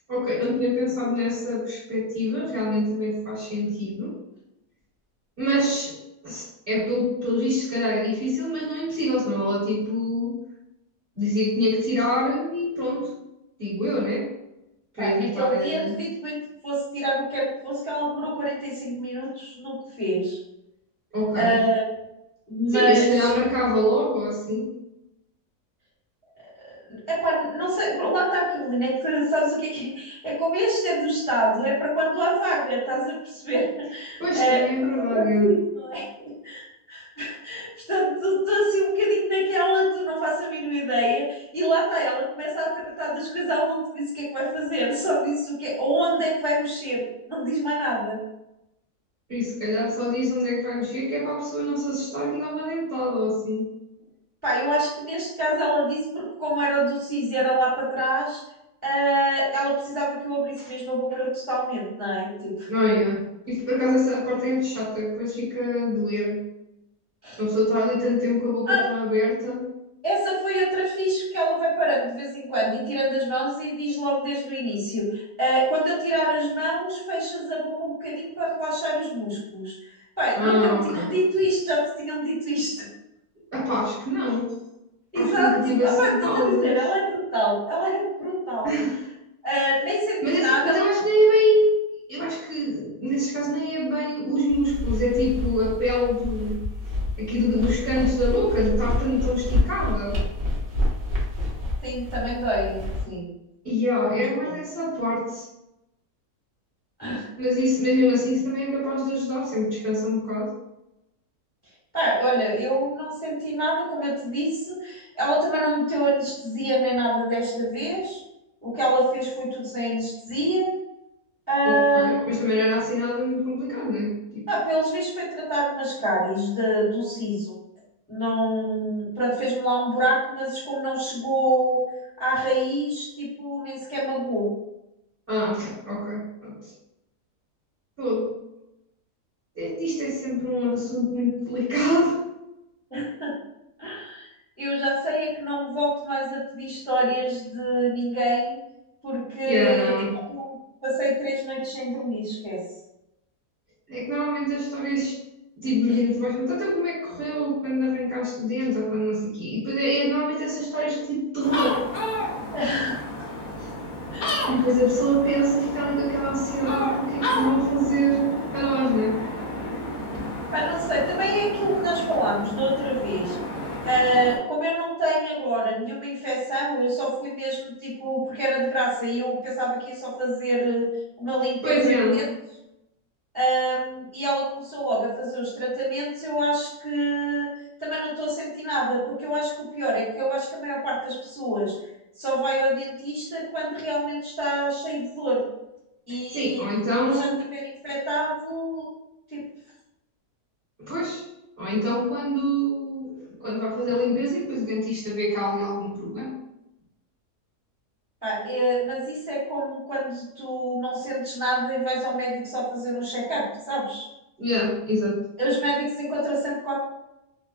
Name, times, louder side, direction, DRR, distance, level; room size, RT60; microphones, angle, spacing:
voice 1, 0.1-4.1 5.4-6.0 6.2-10.4 11.1-13.1 13.6-14.3 14.9-16.0 21.1-21.6 22.7-24.7 34.2-35.5 49.3-53.7 62.7-66.4 67.4-69.7 80.3-81.1 83.5-84.5 85.1-86.8 88.6-89.0 90.2-91.7 92.1-96.6 97.2-100.2 103.6-105.5 107.4-110.5 121.6-124.5 135.3-136.7 138.0-138.3 139.5-142.2 149.4-150.1 153.9-155.2 155.6-161.8 164.5-169.2 181.6-182.2 196.1-197.4 200.9-201.2 201.6-206.4 214.4-215.2, left 1 dB, 40° right, -10 dB, 1.1 m, -25 dB
voice 2, 15.0-16.4 16.6-20.4 21.3-21.8 22.5-23.3 26.9-36.1 36.4-42.7 43.0-48.2 54.4-58.4 58.8-62.7 67.2-67.4 68.7-68.8 70.0-79.9 80.2-82.9 85.1-88.8 89.4-90.8 101.8-103.3 104.1-104.5 107.0-107.3 111.9-118.2 118.6-120.7 121.5-122.4 124.5-127.5 128.1-131.8 132.2-134.5 142.9-143.3 143.8-144.3 144.6-148.6 149.0-149.9 150.3-150.6 150.8-152.6 162.5-163.0 164.1-164.4 170.5-173.4 173.8-180.9 181.2-182.2 183.3-187.5 187.8-191.7 192.2-195.4 196.1-196.7 197.1-198.9 199.3-199.4 208.2-214.1 215.4-216.8, right 1 dB, 5° left, -9 dB, 1.0 m, -25 dB
sound 1, 94.5-103.0, left 1 dB, 60° right, 0.8 m, -28 dB
sound 2, 161.4-174.4, left 1 dB, 70° left, 1.1 m, -31 dB
2.9 x 2.0 x 2.3 m, 0.85 s
omnidirectional pair, 1.7 m